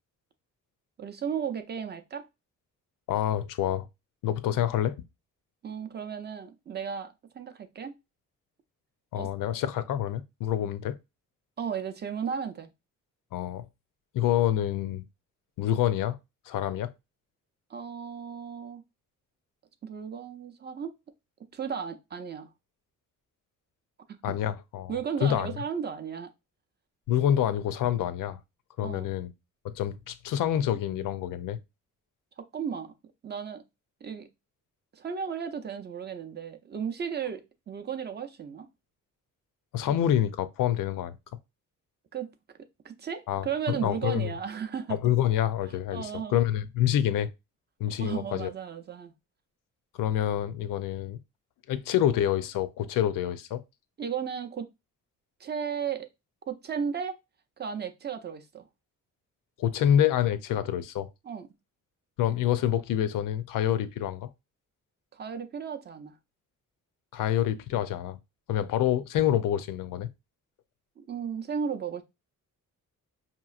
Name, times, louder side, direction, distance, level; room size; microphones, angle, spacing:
voice 1, 1.0-2.3 5.6-7.9 9.1-9.3 11.6-12.7 17.7-18.8 19.8-20.9 21.5-22.5 24.1-24.4 24.9-26.3 28.8-29.1 32.5-32.9 33.2-33.6 34.0-34.3 34.9-38.7 39.9-40.0 42.1-42.3 42.8-45.0 45.9-46.4 47.9-49.1 54.0-54.7 55.4-56.1 56.5-57.2 57.6-58.6 61.2-61.5 65.1-66.2 71.0-72.0, right 7 dB, 30° right, 0.5 m, -34 dB
voice 2, 3.1-3.9 4.2-5.0 9.1-11.0 13.3-13.6 14.1-15.0 15.6-16.2 16.5-16.9 24.2-24.9 25.2-25.6 27.1-28.4 28.8-29.3 29.6-31.6 39.7-41.2 43.3-44.3 44.9-47.3 47.8-48.5 50.0-51.2 51.7-53.6 59.6-61.1 62.2-64.3 67.1-68.2 68.5-70.1, left 11 dB, 85° left, 0.5 m, -27 dB
5.4 x 3.0 x 2.4 m
cardioid pair, 170°, 32 cm